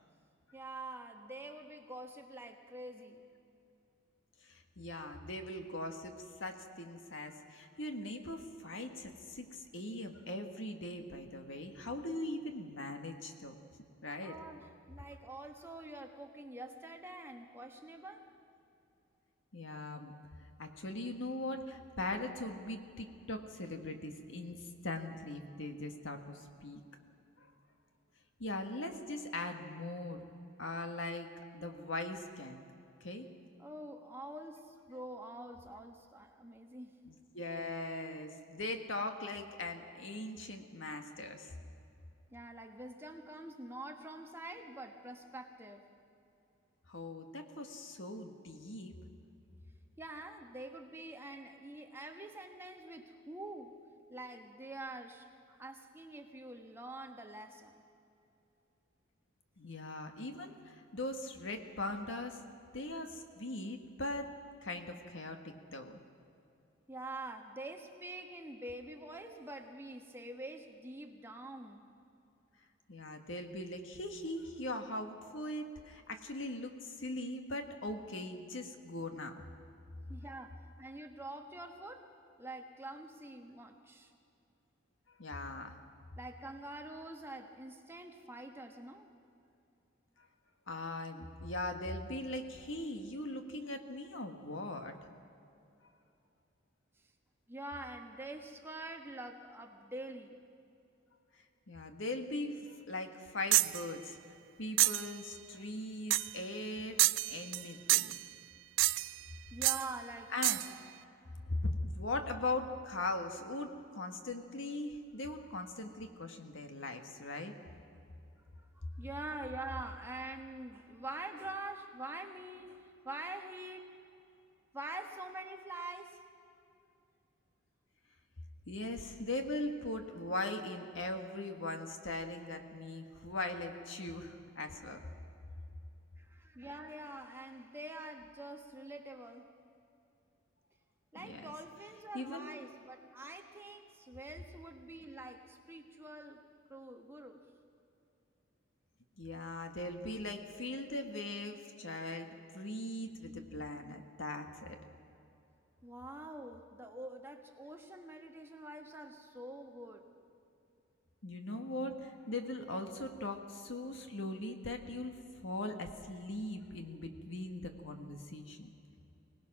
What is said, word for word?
Yeah, they would be gossip like crazy. Yeah, they will gossip such things as your neighbor fights at six a m every day, by the way. How do you even manage though? Right? Or like also you are cooking yesterday and questionable. Yeah, actually, you know what? Parrots would be TikTok celebrities instantly if they just start to speak. Yeah, let's just add more, uh, like the wise gang, okay? Oh, owls, bro, owls, owls, are amazing. Yes, they talk like an ancient masters. Yeah, like wisdom comes not from sight but perspective. Oh, that was so deep. Yeah, they could be, and e- every sentence with who, like they are sh- asking if you learned the lesson. Yeah, even those red pandas, they are sweet but kind of chaotic though. Yeah, they speak in baby voice, but we savage deep down. Yeah, they'll be like, hee hee, your outfit actually looks silly, but okay, just go now. Yeah, and you dropped your foot like clumsy much. Yeah, Like kangaroos are instant fighters, you know? um, yeah, they'll be like, hey, you looking at me or what? Yeah, and they squared luck up daily. Yeah, they'll be f- like five birds, peoples, trees, air, anything. Yeah, like And what about cows? Would constantly they would constantly question their lives, right? yeah, yeah, and why grass? Why me? Why heat? Why so many flies? Yes, they will put why in everyone staring at me while I chew as well. Yeah, yeah, and they are just relatable. Like Yes. dolphins are Even wise, but I think whales would be like spiritual guru- gurus. yeah, they'll be like feel the wave, child, breathe with the planet. That's it. Wow, the o- that's ocean meditation vibes are so good. You know what? They will also talk so slowly that you'll fall asleep in between the conversation.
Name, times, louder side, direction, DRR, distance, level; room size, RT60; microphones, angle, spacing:
voice 1, 0.5-3.3 14.2-18.3 33.6-37.0 42.3-45.8 50.0-53.7 54.1-57.8 66.9-71.9 80.1-82.1 82.4-84.1 86.2-89.1 97.5-100.4 109.5-110.3 118.8-123.9 124.7-126.2 136.2-139.5 141.1-146.4 146.7-147.4 155.8-160.0, right 2 dB, 10° right, 4 dB, 1.3 m, -46 dB
voice 2, 4.5-13.6 14.0-14.3 19.5-20.1 20.6-26.8 28.4-30.2 30.6-32.6 33.0-33.3 37.0-41.5 46.9-48.9 59.6-62.4 62.7-64.3 64.6-65.9 72.9-79.4 85.2-85.8 90.2-90.3 90.7-95.0 101.7-104.2 104.6-108.1 110.3-110.6 111.5-117.5 128.7-135.0 141.1-141.5 142.1-142.6 149.2-154.8 161.2-165.2 165.4-168.7, left 2 dB, 75° left, 6 dB, 1.7 m, -40 dB
sound 1, 103.5-103.8 104.8-105.1 106.1-106.4 107.0-107.6 107.9-108.2 108.8-109.2 109.6-109.8 110.4-110.7, right 17 dB, 70° right, 0.4 m, -29 dB
24.5 x 18.5 x 6.0 m, 2.7 s
head